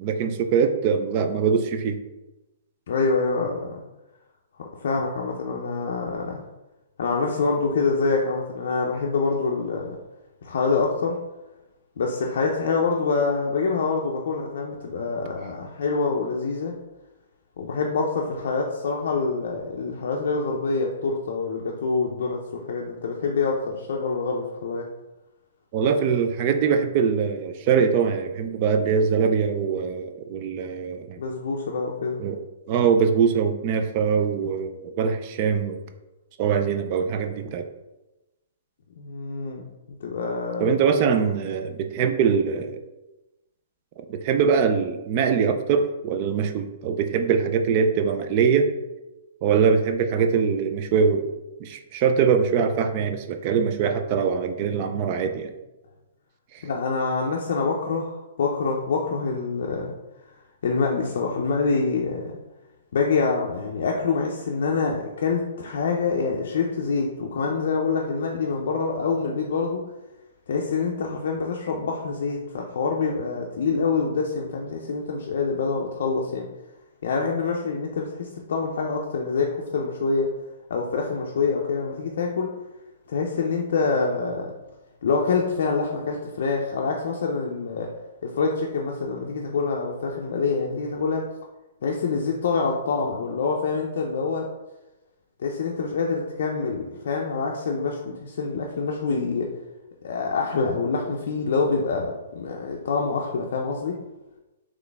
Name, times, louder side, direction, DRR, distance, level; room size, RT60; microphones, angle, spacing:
voice 1, 0.0-2.0 25.7-31.2 32.2-32.4 32.7-35.8 36.4-37.7 40.6-42.8 44.1-48.7 49.4-51.3 51.6-55.5 56.5-56.6, right 6 dB, 25° right, 7 dB, 0.3 m, -22 dB
voice 2, 2.9-3.8 4.6-6.4 7.0-9.9 10.4-11.2 12.0-16.8 17.6-24.9 31.2-32.2 39.0-40.7 41.1-41.2 56.6-59.9 60.6-62.4 62.9-69.8 70.5-76.5 77.0-80.4 80.7-82.5 83.1-84.5 85.0-87.9 88.2-91.3 91.8-94.5 95.4-99.5 100.0-104.0, left 4 dB, 55° left, -1 dB, 0.5 m, -26 dB
4.0 x 3.1 x 3.4 m, 1.0 s
hypercardioid pair, 175°, 0 cm